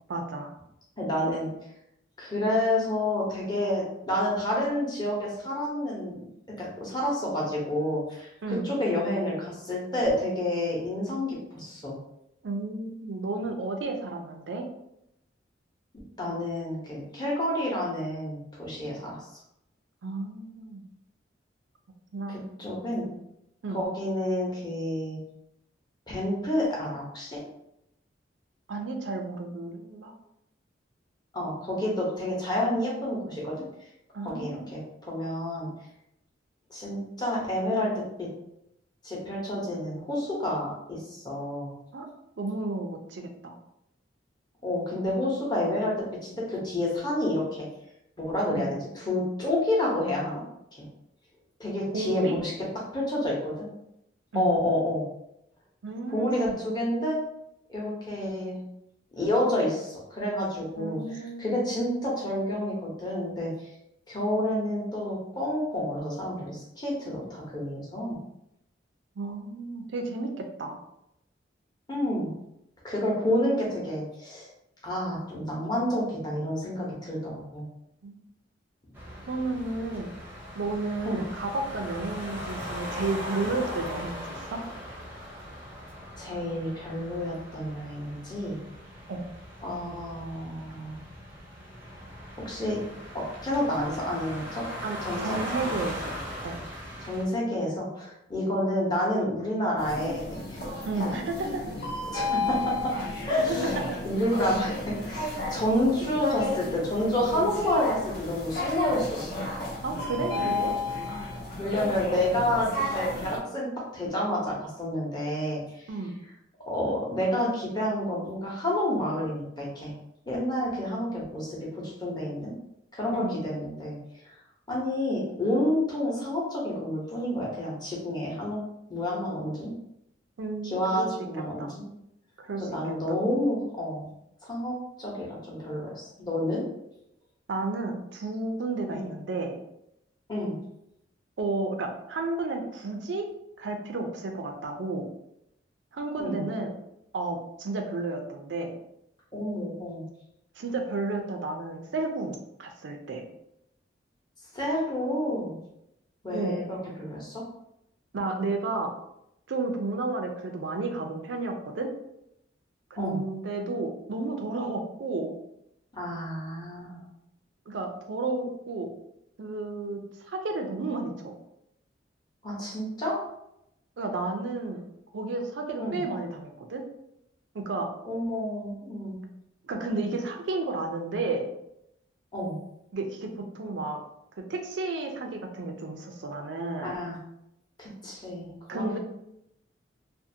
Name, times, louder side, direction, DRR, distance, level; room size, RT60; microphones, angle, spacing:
voice 1, 0.1-0.5 8.4-8.7 12.4-14.7 20.0-20.8 22.1-22.4 23.6-23.8 28.7-30.1 34.1-34.7 41.9-42.1 42.4-43.6 48.6-48.7 51.9-52.4 54.3-54.5 55.8-56.6 60.8-61.6 69.2-70.8 78.0-78.2 79.3-80.1 80.6-84.6 89.1-89.2 94.8-96.2 96.4-96.6 100.8-101.7 103.9-104.0 109.8-110.7 115.9-116.2 123.1-123.4 130.4-131.1 131.3-131.7 132.4-133.2 137.5-139.6 141.4-143.3 143.6-145.1 145.9-146.7 147.1-148.7 150.6-153.2 156.3-156.6 158.1-158.9 159.5-161.9 162.9-165.3 167.7-168.9 169.4-170.0 170.3-171.3 174.0-174.8 175.1-176.8 177.5-177.9 179.6-181.5 182.9-184.0 184.5-187.0 188.7-189.0, right 3 dB, 80° right, 4 dB, 0.5 m, -32 dB
voice 2, 1.0-1.5 2.2-6.2 6.6-12.0 16.1-19.2 22.3-23.1 23.7-25.2 26.1-27.4 31.3-33.6 34.2-35.7 36.7-38.3 39.0-41.7 44.6-47.7 48.2-48.7 48.9-50.4 50.7-50.8 51.6-52.5 52.9-53.7 54.3-55.0 56.1-57.1 57.7-58.6 59.2-63.5 64.1-68.2 71.9-72.3 72.8-74.5 74.8-77.7 81.0-81.2 82.3-82.4 86.2-88.6 89.6-91.0 92.4-92.8 93.1-94.7 95.0-95.5 97.0-100.6 102.1-102.7 103.2-103.7 104.0-109.4 111.6-113.7 113.9-115.6 116.7-119.9 120.3-122.5 122.9-124.0 124.2-124.3 124.7-128.6 128.9-129.7 130.6-131.8 132.6-134.1 134.4-136.6 138.9-139.1 140.3-140.6 146.2-146.5 149.3-150.0 154.5-155.6 156.2-157.4 163.0-163.2 165.9-167.0 172.4-173.2 175.8-176.0 178.0-179.2 182.3-182.6 186.8-187.2 187.8-189.0, left 1 dB, 25° left, -4 dB, 0.9 m, -29 dB
sound 1, 78.9-97.2, equal, 10° right, 0.6 m, -39 dB
sound 2, 99.8-113.4, left 2 dB, 65° left, 0.7 m, -32 dB
2.5 x 2.4 x 2.7 m, 0.80 s
head